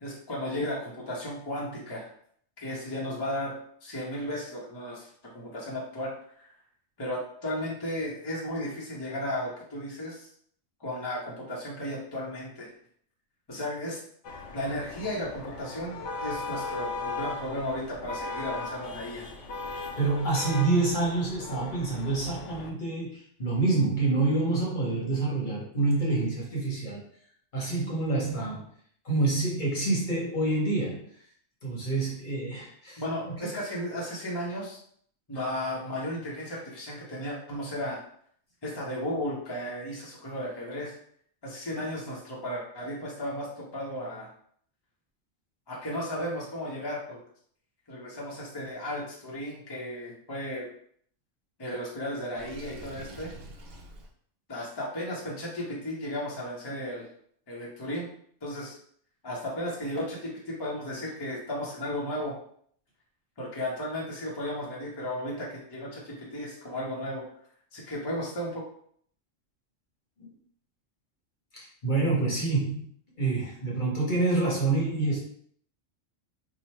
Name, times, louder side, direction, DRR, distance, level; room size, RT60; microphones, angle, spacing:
voice 1, 0.0-2.1 2.6-6.5 7.0-10.3 10.8-12.7 13.5-14.0 14.5-19.3 33.0-34.8 35.3-38.0 38.6-40.9 41.4-44.3 45.7-47.2 47.9-50.7 51.6-53.3 54.5-57.1 57.5-58.1 58.4-58.7 59.2-62.4 63.4-67.2 67.7-68.7, left 1 dB, 25° left, -5 dB, 0.7 m, -34 dB
sound 1, 14.2-22.7, left 3 dB, 75° left, 0.9 m, -38 dB
voice 2, 19.7-27.0 27.5-28.7 29.0-31.1 31.6-33.0 70.2-70.3 71.5-72.8 73.2-75.2, right 3 dB, 45° left, -4 dB, 1.0 m, -27 dB
Water / Sink (filling or washing), 52.3-54.1, right 2 dB, 60° right, 0.7 m, -45 dB
3.1 x 2.3 x 4.2 m, 0.62 s
omnidirectional pair, 1.3 m